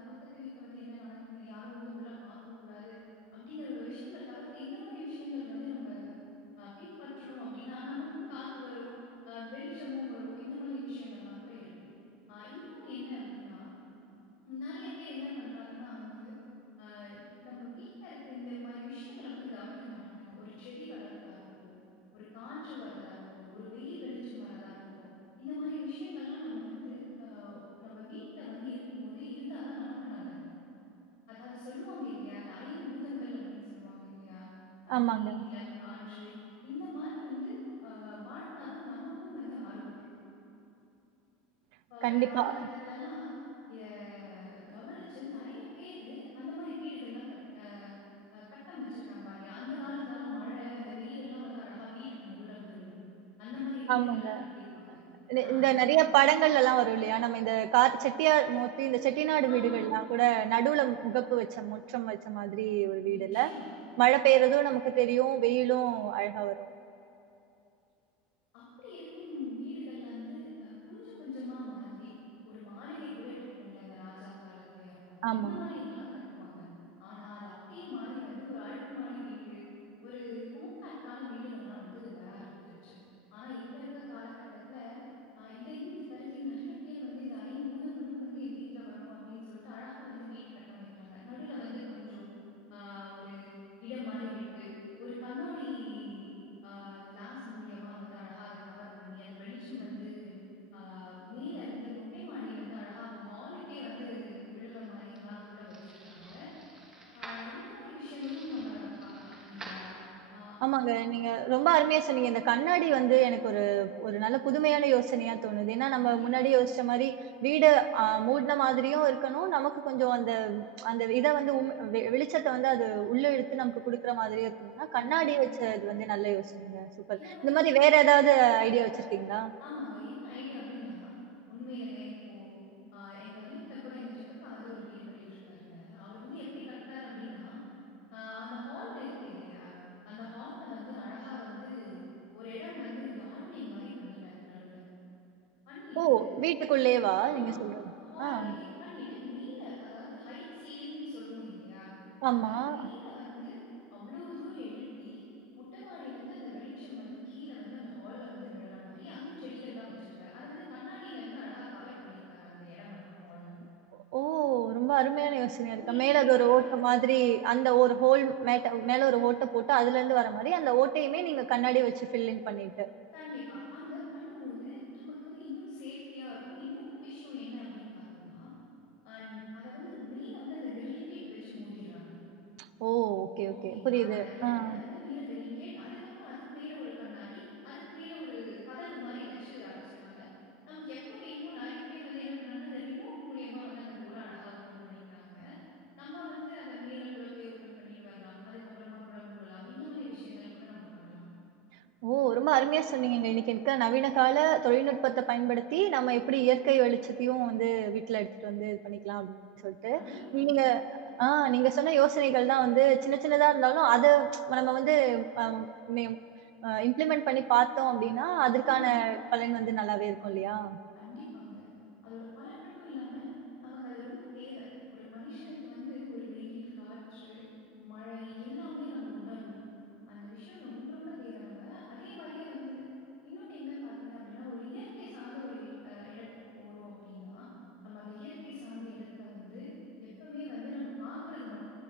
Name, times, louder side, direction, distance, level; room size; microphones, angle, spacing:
voice 1, 0.0-3.0 3.3-6.1 6.6-8.9 9.3-11.9 12.3-13.7 14.4-16.3 16.8-21.8 22.1-25.1 25.4-30.3 31.3-34.5 34.9-36.3 36.6-39.9 41.9-43.3 43.7-47.9 48.3-52.9 53.4-55.0 55.4-56.2 59.5-59.8 63.0-63.7 68.5-72.1 72.4-76.6 77.0-79.6 80.0-83.0 83.3-85.0 85.4-92.3 92.7-93.5 93.8-94.7 95.0-96.3 96.6-100.3 100.7-106.5 107.1-109.9 110.3-111.0 116.0-116.5 124.9-125.6 127.1-127.8 129.6-131.1 131.5-132.5 132.9-137.6 138.1-139.7 140.0-142.0 142.3-144.8 145.7-146.3 147.2-147.6 148.1-151.9 152.2-153.6 153.9-155.2 155.6-163.5 165.7-166.5 173.1-178.5 179.0-182.1 183.5-190.3 190.7-195.5 196.0-201.2 209.9-210.7 218.3-219.1 220.9-221.7 222.0-223.3 223.6-224.6 224.9-227.4 227.8-229.6 230.1-232.8 233.2-236.3 236.5-237.5 237.8-239.7 240.0-241.6, left 2 dB, 65° left, 7.5 m, -43 dB
voice 2, 34.9-35.4 42.0-42.6 53.9-54.4 55.3-63.5 64.0-66.7 75.2-75.7 110.6-127.2 127.4-129.5 146.0-147.7 148.2-148.5 152.2-152.8 164.1-172.9 182.8-184.8 202.0-210.0 210.3-210.9 211.2-216.2 216.6-220.8, right 15 dB, 65° right, 0.7 m, -27 dB
sound 1, 104.4-110.4, right 2 dB, 15° right, 4.6 m, -49 dB
28.0 x 23.5 x 6.2 m
cardioid pair, 165°, 4 cm